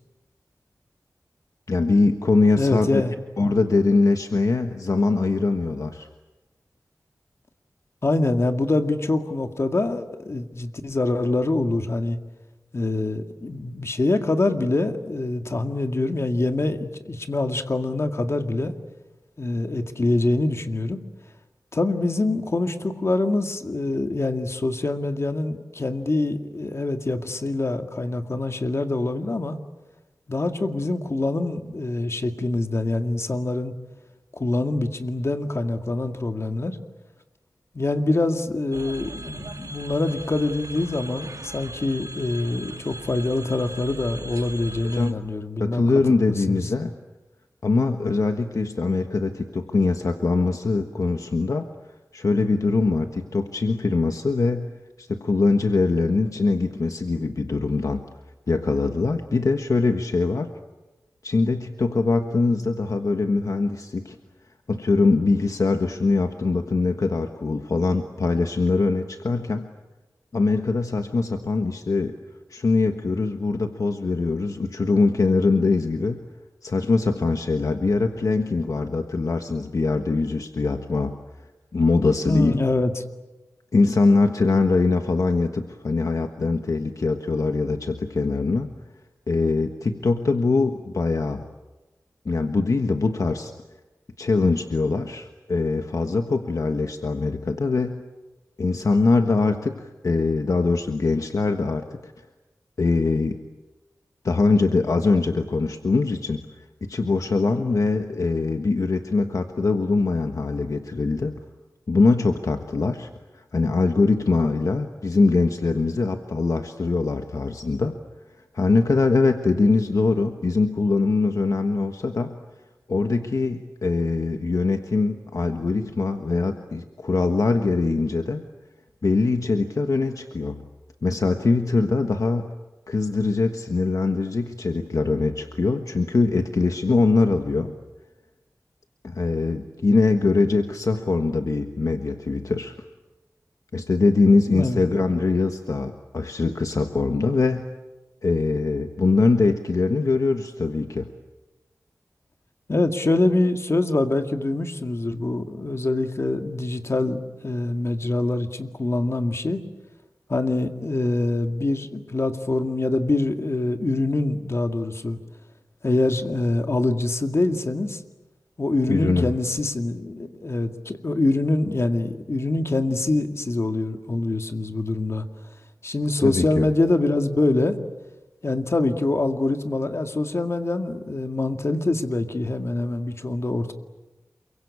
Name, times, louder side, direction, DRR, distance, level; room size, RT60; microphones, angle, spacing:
voice 1, 1.7-3.0 3.4-6.1 44.9-45.3 45.6-46.9 47.6-51.7 52.1-54.7 55.0-58.0 58.5-60.5 61.2-64.2 64.7-69.7 70.3-72.2 72.5-76.2 76.6-81.2 81.7-82.6 83.7-88.7 89.3-91.5 92.2-93.5 94.2-98.0 98.6-102.2 102.8-103.4 104.2-106.4 106.8-111.3 111.9-113.1 113.3-118.0 118.5-122.4 122.9-128.4 129.0-130.6 131.0-132.5 132.9-137.7 139.0-142.7 143.7-147.7 148.2-151.1 168.9-169.3 176.2-176.7, left 3 dB, 65° left, 6 dB, 1.4 m, -22 dB
voice 2, 2.6-3.1 8.0-12.2 12.7-18.7 19.4-21.0 21.7-29.6 30.3-33.7 34.3-36.8 37.7-45.9 46.2-46.6 82.3-83.0 144.5-144.8 152.7-159.6 160.3-165.2 165.8-168.0 168.6-175.3 175.8-177.8 178.4-183.7, left 2 dB, 50° left, 6 dB, 2.1 m, -24 dB
sound 1, 38.7-45.1, right 2 dB, 70° right, 1.9 m, -39 dB
28.5 x 23.5 x 8.5 m, 1.1 s
wide cardioid pair, 85°, 6 cm